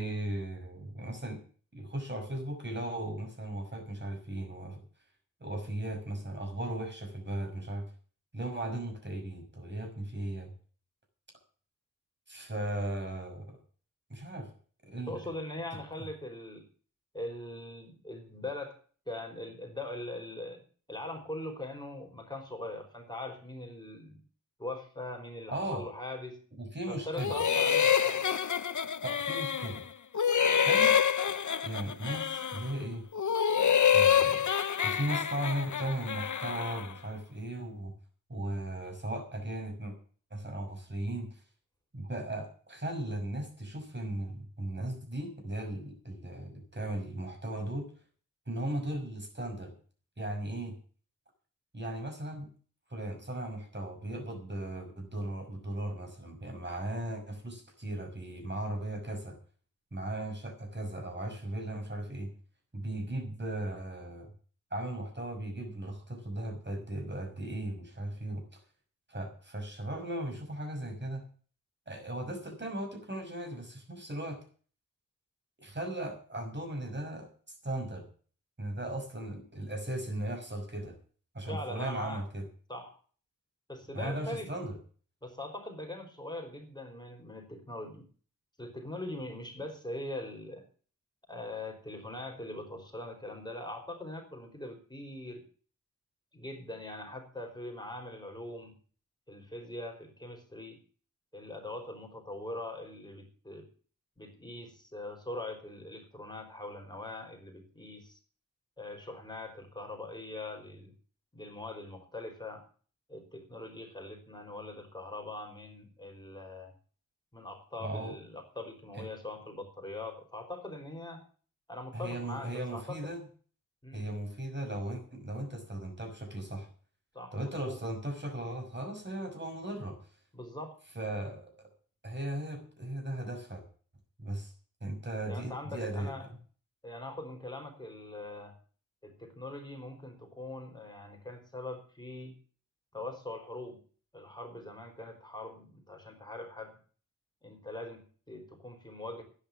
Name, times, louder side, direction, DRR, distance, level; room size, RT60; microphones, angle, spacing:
voice 1, 0.0-1.4 1.7-4.8 5.4-7.8 8.3-10.5 12.3-13.6 14.1-14.5 14.9-15.2 25.5-25.9 26.6-27.4 29.0-29.8 30.6-31.0 31.6-33.1 33.9-34.5 34.8-37.9 38.3-40.0 40.3-41.4 41.9-47.9 48.5-49.7 50.2-50.8 51.7-52.5 52.9-59.4 59.9-62.3 62.7-64.3 64.7-68.4 69.1-71.3 71.9-74.4 75.6-77.3 77.6-78.1 78.6-81.0 81.3-82.5 83.9-84.7 117.8-118.2 118.9-119.1 121.9-123.3 123.9-126.7 127.3-130.0 130.9-131.7 132.0-133.6 134.2-134.5 134.8-136.1, right 1 dB, 30° right, 4 dB, 6.1 m, -37 dB
voice 2, 15.1-16.7 17.1-18.8 19.1-20.6 20.9-24.2 24.6-26.4 26.9-28.3 81.5-82.2 82.7-83.0 83.7-84.6 85.2-88.0 88.6-90.7 91.3-95.4 96.3-98.7 99.3-100.8 101.3-103.7 104.2-108.2 108.8-110.9 111.3-112.6 113.1-116.7 117.3-121.2 121.7-123.1 123.8-124.1 127.1-127.8 130.3-130.8 135.3-136.3 136.8-138.5 139.0-142.4 142.9-143.8 144.1-146.8 147.4-149.2, left 2 dB, 10° left, 3 dB, 4.7 m, -42 dB
sound 1, 27.2-29.8 30.1-32.7 33.1-36.9, left 8 dB, 60° left, 0.9 m, -27 dB
11.0 x 10.5 x 7.2 m, 0.42 s
wide cardioid pair, 75°, 34 cm